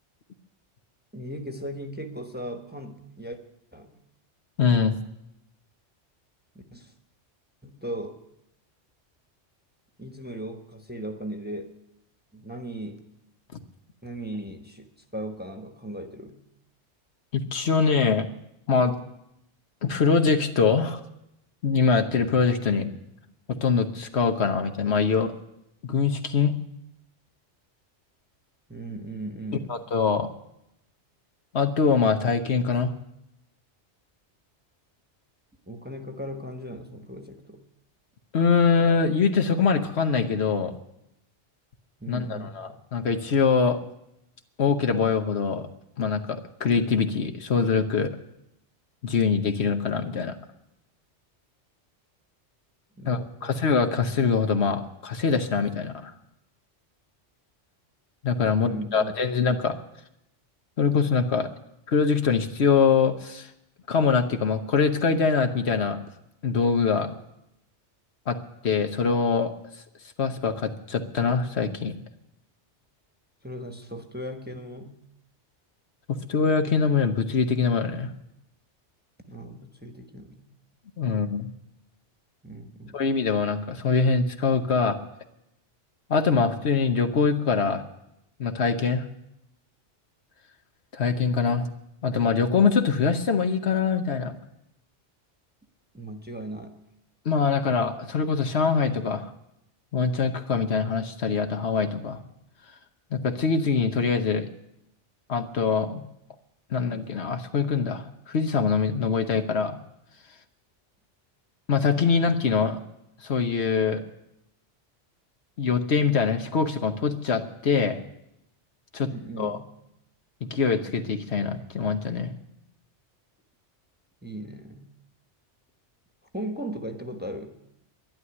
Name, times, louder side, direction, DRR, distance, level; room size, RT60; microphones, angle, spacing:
voice 1, 1.1-3.4 3.7-3.9 6.5-6.9 7.6-8.2 10.0-11.7 12.3-13.0 14.0-16.4 22.7-23.0 28.7-29.8 35.7-37.6 42.0-42.6 53.0-53.2 53.4-53.6 58.6-59.1 73.4-74.9 79.3-80.5 82.4-83.0 95.9-96.8 119.0-119.7 124.2-124.9 126.3-127.5, right 1 dB, 10° right, 4 dB, 1.2 m, -37 dB
voice 2, 4.6-5.0 17.3-18.3 18.7-19.0 19.8-21.0 21.6-22.9 23.5-25.3 25.8-26.6 29.7-30.3 31.5-32.9 38.3-40.8 42.1-43.8 44.6-45.7 46.0-48.1 49.0-50.4 53.1-56.1 58.2-59.8 60.8-61.5 61.9-63.5 63.9-66.0 66.4-67.1 68.3-68.4 68.6-69.5 70.2-71.9 76.1-78.1 81.0-81.5 82.9-85.0 86.1-87.8 88.4-89.0 90.9-91.7 92.0-94.3 97.2-99.3 99.9-102.2 103.1-104.5 105.3-106.0 106.7-109.8 111.7-112.8 113.2-114.0 115.6-118.0 118.9-119.1 119.4-119.6 120.5-122.3, left 5 dB, 65° left, 7 dB, 1.3 m, -23 dB
12.0 x 11.0 x 9.7 m, 0.83 s
omnidirectional pair, 1.2 m